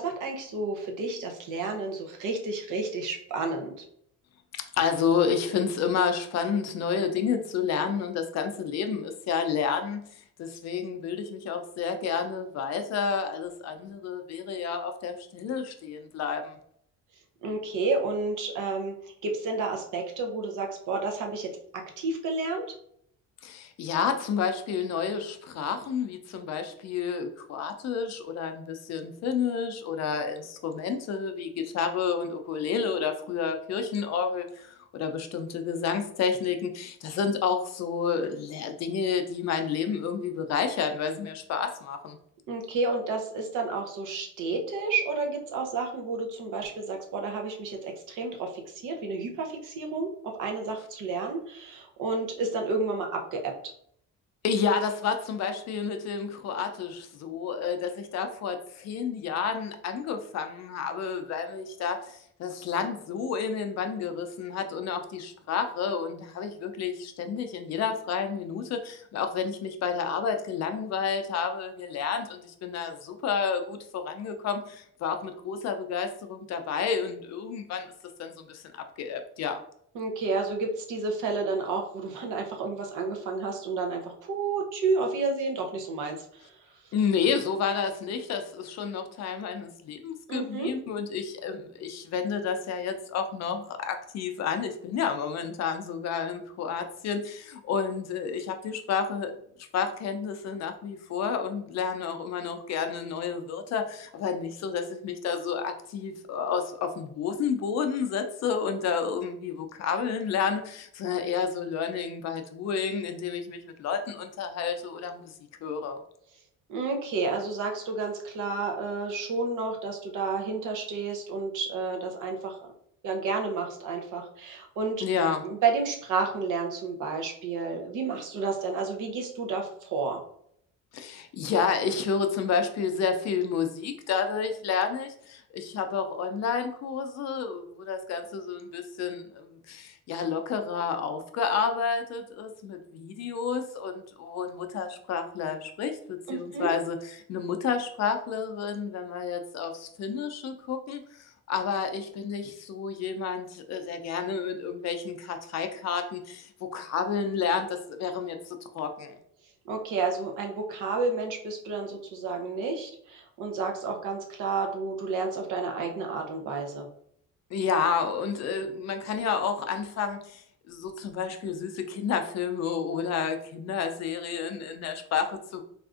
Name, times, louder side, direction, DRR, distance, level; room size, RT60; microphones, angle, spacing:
voice 1, 0.0-3.8 17.4-18.9 19.2-22.6 42.5-53.5 79.9-86.4 90.3-90.7 116.7-122.6 123.0-125.0 125.4-130.2 146.3-146.7 159.7-166.9, right 4 dB, 70° right, 3 dB, 0.7 m, -31 dB
voice 2, 4.5-10.0 10.4-16.6 23.4-42.2 54.4-77.9 78.2-79.6 86.9-99.3 99.7-115.3 115.6-116.0 125.0-125.4 130.9-159.2 167.5-175.6, left 6 dB, 55° left, 7 dB, 0.4 m, -30 dB
3.4 x 2.5 x 2.4 m, 0.68 s
cardioid pair, 125°, 32 cm